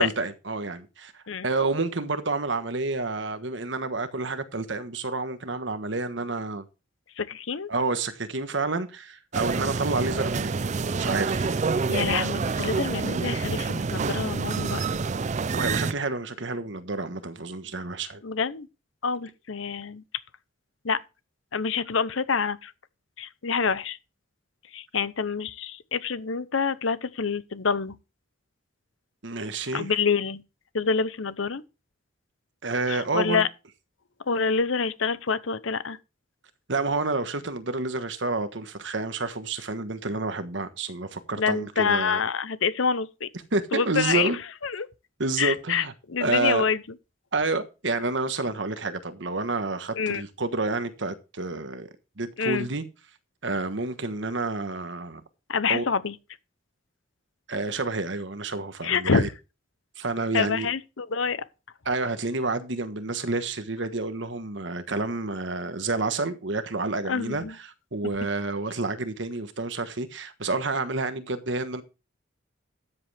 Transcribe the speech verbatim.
تلتئم اه يعني. مم. آه، وممكن برضو اعمل عمليه، بما ان انا بقى كل حاجه بتلتئم بسرعه، ممكن اعمل عمليه ان انا سكاكين. اه السكاكين فعلا، او ان انا اطلع ليزر منه، مش عارف. يا لهوي، الليزر بيعمل لي خليفة في النضارة والله بقى. وهيبقى شكلي حلو، انا شكلي حلو بالنضاره عامه، فاظنش دي حاجه وحشه يعني. بجد. اه بس آه، لا، مش هتبقى مسيطر على نفسك، ودي حاجة وحشة. يعني انت مش، افرض ان انت طلعت في ال- في الضلمة ماشي. او بالليل، هتفضل لابس النضارة اه آه، برضو. ولا ولا الليزر هيشتغل في وقت وقت لا؟ لا، ما هو انا لو شلت النضاره الليزر هيشتغل على طول، فتخيل مش عارف ابص في عين البنت اللي انا بحبها، بس لو ده فكرت اعمل انت كده. هتقسمه نصين، تبص العين. بالظبط. بالظبط. الدنيا آه بايظة. ايوه، يعني انا مثلا هقول لك حاجه، طب لو انا خدت امم القدره يعني بتاعت ديد بول امم دي، آه ممكن ان انا، انا بحسه او عبيط. آه شبهي، ايوه انا شبهه فعلا، دي حقيقه. فانا انا يعني، بحسه ضايع. ايوه هتلاقيني بعدي جنب الناس اللي هي الشريره دي، اقول لهم آه كلام آه زي العسل، وياكلوا علقه جميله، و... واطلع اجري تاني وبتاع مش عارف ايه. بس اول حاجه اعملها يعني بجد هي ان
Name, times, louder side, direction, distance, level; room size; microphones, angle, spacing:
voice 1, 0.0-6.7 7.7-11.5 15.5-18.2 29.2-29.9 32.6-33.4 36.7-42.2 43.5-44.4 45.2-45.9 46.2-46.6 47.3-51.9 52.2-52.8 53.4-55.2 55.7-55.9 57.5-59.3 60.0-60.7 61.8-71.8, right 3 dB, 65° right, 1.4 m, -29 dB
voice 2, 7.2-7.7 11.9-14.9 18.2-18.7 19.0-20.0 20.8-21.0 21.5-22.7 23.2-24.0 24.7-28.0 29.7-30.4 30.7-31.6 32.9-33.5 34.3-36.0 41.4-43.3 43.7-44.3 44.6-44.9 45.4-46.8 50.0-50.2 52.4-52.7 55.5-56.1 58.8-59.2 60.3-61.4 67.1-67.5, left 5 dB, 80° left, 0.8 m, -27 dB
sound 1, 9.3-15.9, right 4 dB, 35° right, 0.4 m, -27 dB
13.0 x 7.9 x 3.4 m
head